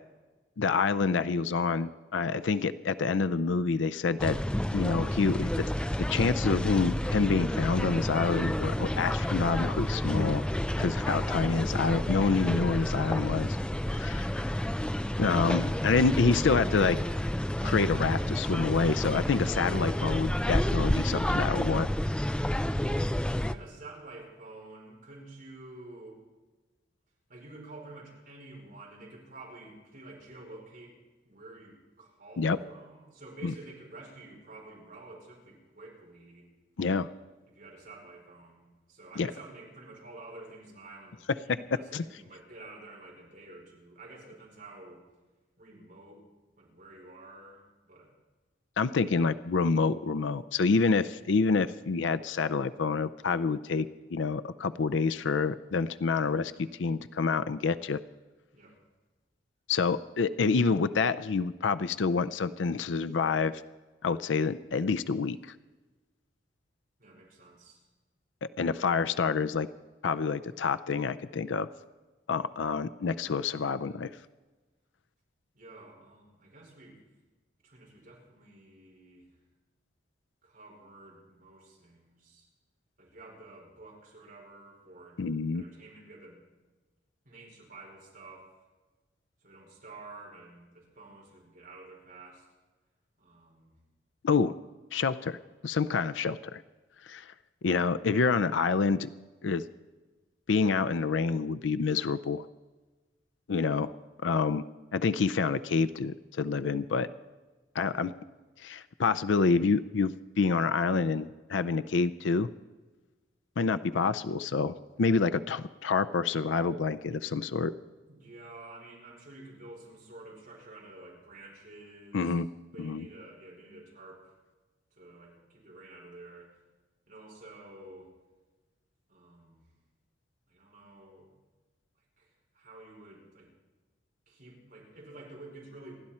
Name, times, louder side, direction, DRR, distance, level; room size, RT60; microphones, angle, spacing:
voice 1, 0.6-4.4 4.7-5.7 6.1-10.4 10.8-13.6 13.9-14.7 15.2-17.0 17.6-21.9 32.4-32.6 33.4-33.5 36.8-37.1 39.2-39.3 41.9-42.0 48.8-58.0 59.7-63.5 64.0-65.4 68.6-69.7 70.0-71.7 72.3-74.1 85.2-85.6 94.2-94.6 94.9-96.6 97.1-97.3 97.6-99.1 99.4-99.6 100.5-102.5 103.5-103.9 104.2-104.7 104.9-107.1 107.7-108.1 108.6-112.5 113.6-117.7 122.1-122.5 122.8-123.1, left 4 dB, 85° left, 14 dB, 0.5 m, -27 dB
sound 1, 4.2-23.6, left 1 dB, 5° left, 0.4 m, -30 dB
voice 2, 22.8-26.2 27.3-30.9 31.2-36.5 37.5-45.0 45.6-46.2 46.6-48.1 58.5-58.8 67.0-67.8 75.5-77.0 77.6-79.3 80.4-82.5 83.0-85.2 85.5-86.4 87.2-88.5 89.4-92.5 93.2-93.8 107.8-108.2 118.1-122.4 122.7-124.3 124.9-126.5 127.1-128.1 129.1-129.6 130.5-131.3 132.2-133.5 134.3-136.0, right 2 dB, 50° right, -2 dB, 5.1 m, -50 dB
28.0 x 12.0 x 4.3 m, 1.3 s
head